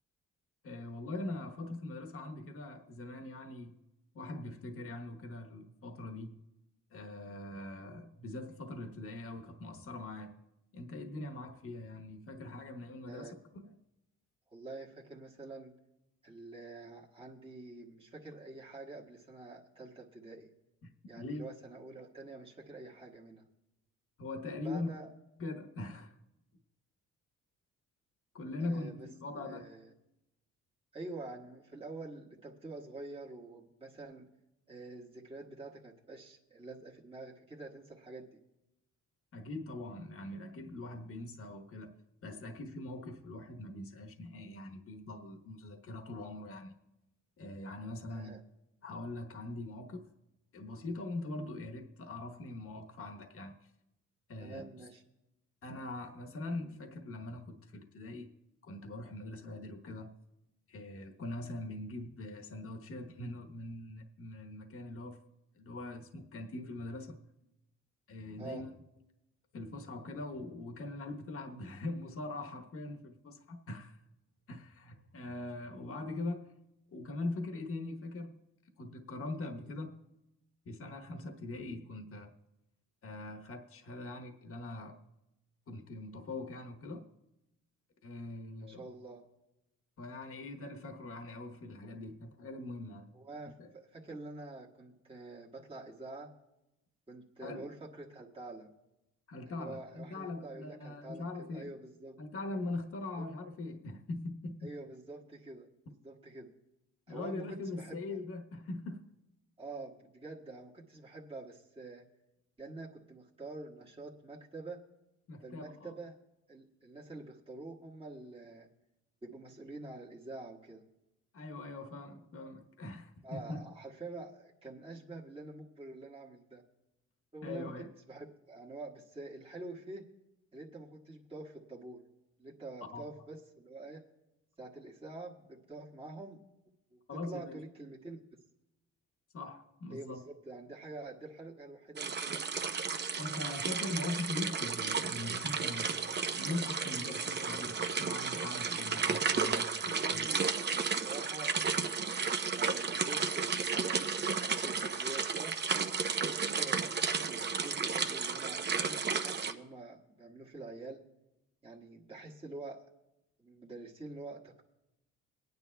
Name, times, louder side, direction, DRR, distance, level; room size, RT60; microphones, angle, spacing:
voice 1, 0.6-3.8 4.1-6.4 6.9-10.3 10.7-13.7 20.8-20.9 21.2-21.5 24.2-25.0 25.4-26.1 28.3-29.7 39.3-41.9 42.2-46.8 47.4-48.4 48.8-50.1 50.5-53.5 54.3-54.9 55.6-58.3 58.6-60.1 60.7-65.2 65.5-67.2 68.1-68.7 69.5-74.0 74.5-76.5 76.9-78.4 78.8-80.0 80.7-82.3 83.0-85.0 85.7-87.1 88.0-88.9 90.0-93.1 93.6-93.7 97.4-97.6 99.3-101.7 102.2-104.7 107.1-109.1 115.3-115.9 121.3-123.6 127.4-127.9 132.9-133.2 137.1-137.6 139.3-140.2 143.2-145.9 146.3-150.3, left 2 dB, 50° left, 4 dB, 1.1 m, -42 dB
voice 2, 14.5-15.7 16.2-20.5 21.1-23.4 24.4-25.1 28.6-29.1 29.3-29.9 30.9-34.3 34.7-38.4 48.1-48.4 54.4-55.0 68.4-68.6 88.6-89.2 93.1-96.3 97.1-98.7 99.5-102.2 103.2-103.3 104.6-106.5 107.1-108.0 109.6-112.0 112.6-114.8 115.4-116.2 116.5-118.7 119.2-120.8 123.2-126.6 127.3-130.1 130.5-132.0 132.4-134.0 134.6-136.4 136.9-138.2 139.9-142.7 149.8-152.0 152.6-155.6 156.2-161.0 161.6-162.8 163.4-164.6, right 2 dB, 20° right, -4 dB, 1.5 m, -47 dB
sound 1, 142.0-159.5, right 5 dB, 35° right, 0.8 m, -33 dB
23.5 x 9.4 x 2.3 m, 0.91 s
cardioid pair, 90°, 30 cm